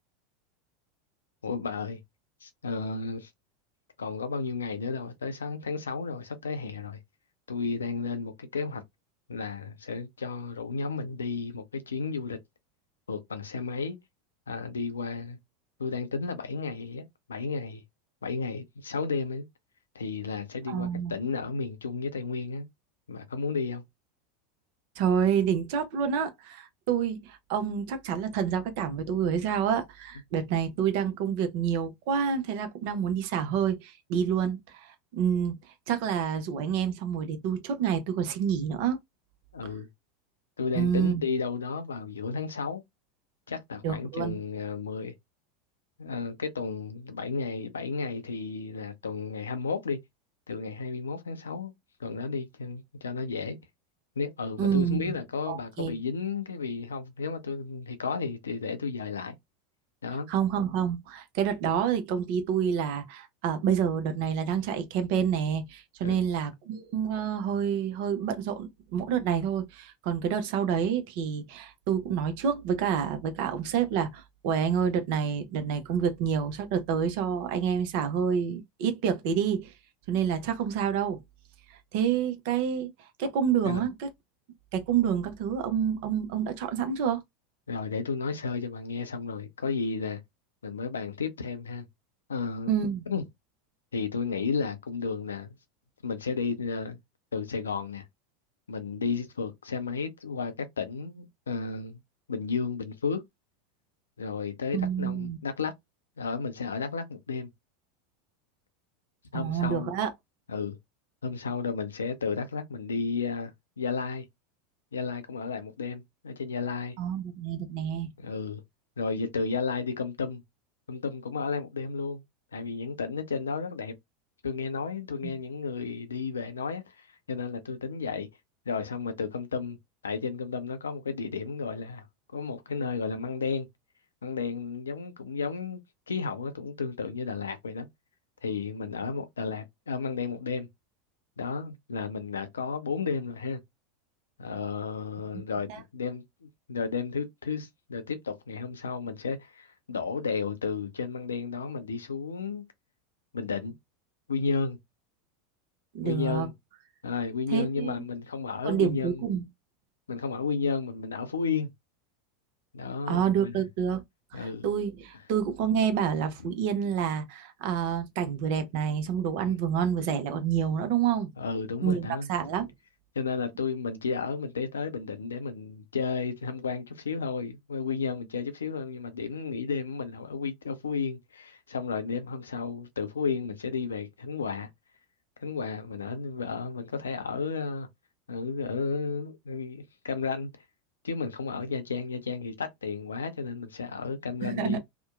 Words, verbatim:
Ủa bà ơi, ờ, còn có bao nhiêu ngày nữa đâu, tới sáng tháng sáu rồi, sắp tới hè rồi. Tôi đang lên một cái kế hoạch là sẽ cho rủ nhóm mình đi một cái chuyến du lịch phượt bằng xe máy, à, đi qua. Tôi đang tính là bảy ngày á, bảy ngày, bảy ngày sáu đêm ấy, thì là sẽ Ờ, đi qua các tỉnh ở miền Trung với Tây Nguyên á. Bà có muốn đi không? Trời ơi, đỉnh chóp luôn á. Tôi, ông chắc chắn là thần giao cách cảm với tôi rồi hay sao á. Đợt này tôi đang công việc nhiều quá, thế là cũng đang muốn đi xả hơi, đi luôn. Ừm, chắc là rủ anh em xong rồi để tôi chốt ngày tôi còn xin nghỉ nữa. Ừ, tôi đang tính Ừm, đi đâu đó vào giữa tháng sáu, chắc là được khoảng luôn. chừng uh, mười, ờ, cái tuần bảy ngày, bảy ngày thì là tuần ngày hai mươi mốt đi, từ ngày hai mươi mốt tháng sáu tuần đó đi cho, cho nó dễ. Nếu ừ mà tôi không biết Ừm, là có bà ok. có bị dính cái gì không, nếu mà tôi thì có thì, thì để tôi dời lại đó. Không không không, cái đợt đó thì công ty tôi là ờ, bây giờ đợt này là đang chạy campaign nè, cho Ừ. nên là cũng ờ, hơi hơi bận rộn mỗi đợt này thôi. Còn cái đợt sau đấy thì tôi cũng nói trước với cả với cả ông sếp là ôi anh ơi, đợt này đợt này công việc nhiều, chắc đợt tới cho anh em xả hơi ít việc tí đi, cho nên là chắc không sao đâu. Thế cái cái cung đường á, Rồi, cái cái cung đường các thứ ông ông ông đã chọn sẵn chưa? rồi để tôi nói sơ cho bà nghe, xong rồi có gì là mình mới bàn tiếp thêm ha. Ờ, Ừ. thì tôi nghĩ là cung đường nè, mình sẽ đi ờ, từ Sài Gòn nè, mình đi phượt xe máy qua các tỉnh ờ, Bình Dương, Bình Phước, rồi tới Ừ. Đắk Nông, Đắk Lắk. Ở mình sẽ ở Đắk Lắk một đêm. Hôm Ồ, được sau, á. ừ, hôm sau rồi mình sẽ từ Đắk Lắk mình đi à, Gia Lai. Gia Lai cũng ở lại một đêm ở trên Gia Lai. Ồ, được nè, được nè. Ừ, rồi về từ Gia Lai đi Kon Tum. Kon Tum cũng ở lại một đêm luôn, tại vì những tỉnh ở trên đó rất đẹp. Tôi nghe nói, tôi nghe những người đi về nói á, cho nên là tôi tính vậy. Rồi xong rồi từ Kon Tum, tại trên Kon Tum nó có một cái địa điểm gọi là, có một cái nơi gọi là Măng Đen. Măng Đen giống, cũng giống, khí hậu nó cũng tương tự như Đà Lạt vậy đó. Thì mình ở một Đà Lạt, ở Măng Đen một đêm, đó là mình đã có bốn đêm rồi ha. Ờ, rồi đêm rồi đêm thứ thứ rồi tiếp tục ngày hôm sau mình sẽ đổ đèo từ trên Măng Đen đó mình đi xuống Bình Định, Quy Nhơn. Quy Được. Nhơn à, Quy Thế Nhơn, nhưng mà mình không ở còn Quy điểm cuối Nhơn. cùng? Mình không ở Quy Nhơn mà mình ở Phú Yên đó. Ờ, được, được, được. Ừ. Tôi tôi cũng có nghe bảo là Phú Yên là à, cảnh vừa đẹp này, xong đồ ăn vừa ngon vừa rẻ lại còn nhiều nữa đúng không? Ừ, đúng rồi Nhiều đặc đó. sản lắm. Cho nên là tôi mình chỉ ở mình tới tới Bình Định để mình chơi tham quan chút xíu thôi, qua Quy Nhơn mình chơi chút xíu thôi, nhưng mà điểm nghỉ đêm của mình là ở Quy ở Phú Yên. Xong rồi đêm hôm sau từ Phú Yên mình sẽ đi về Khánh Hòa. Khánh Hòa mình ở, ở mình có thể ở ờ, ở ở Cam Ranh, chứ mình không ở Nha Trang. Nha Trang thì tắc tiền quá cho nên mình sẽ ở Cam Ranh đi.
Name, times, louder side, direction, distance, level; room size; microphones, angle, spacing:
voice 1, 1.4-2.0 2.4-3.3 4.0-7.0 7.5-8.8 9.3-12.4 13.1-14.0 14.5-15.4 15.8-17.8 18.2-19.4 19.9-22.7 23.1-23.8 39.5-39.9 40.6-42.8 43.5-45.1 46.0-50.0 50.5-51.7 52.0-53.6 54.2-59.4 60.0-60.3 66.0-66.2 83.6-83.8 87.7-90.2 90.6-91.9 92.3-92.7 93.1-93.2 93.9-95.5 96.0-97.0 97.3-98.0 98.7-102.0 102.3-103.2 104.2-105.7 106.2-107.5 109.3-109.9 110.5-110.8 111.2-114.2 114.9-117.0 118.2-118.6 119.0-120.4 120.9-122.2 122.5-123.9 124.4-128.3 128.7-129.8 130.0-132.0 132.3-133.7 134.2-135.8 136.1-137.9 138.4-140.7 141.4-143.6 144.4-152.6 153.3-153.7 154.3-154.8 156.0-156.5 157.0-159.2 160.1-161.7 162.7-163.6 164.3-164.7 169.4-169.5 171.4-172.3 173.2-184.7 185.4-187.9 188.3-190.5 191.0-194.8, left 5 dB, 75° left, 0.4 m, -33 dB
voice 2, 20.7-21.2 25.0-35.6 35.9-39.0 40.7-41.2 43.8-44.4 54.6-55.1 55.5-56.0 60.3-79.7 80.1-81.2 81.9-82.9 83.2-84.1 84.7-87.2 92.7-93.1 104.7-105.4 109.3-110.1 117.0-118.1 125.2-125.3 145.7-145.8 155.9-156.5 157.5-157.9 158.6-159.5 163.1-164.0 164.3-171.3 171.8-172.7 194.4-194.8, right 8 dB, 50° right, 0.5 m, -28 dB
2.7 x 2.1 x 2.3 m
figure-of-eight pair, 80°, 0 cm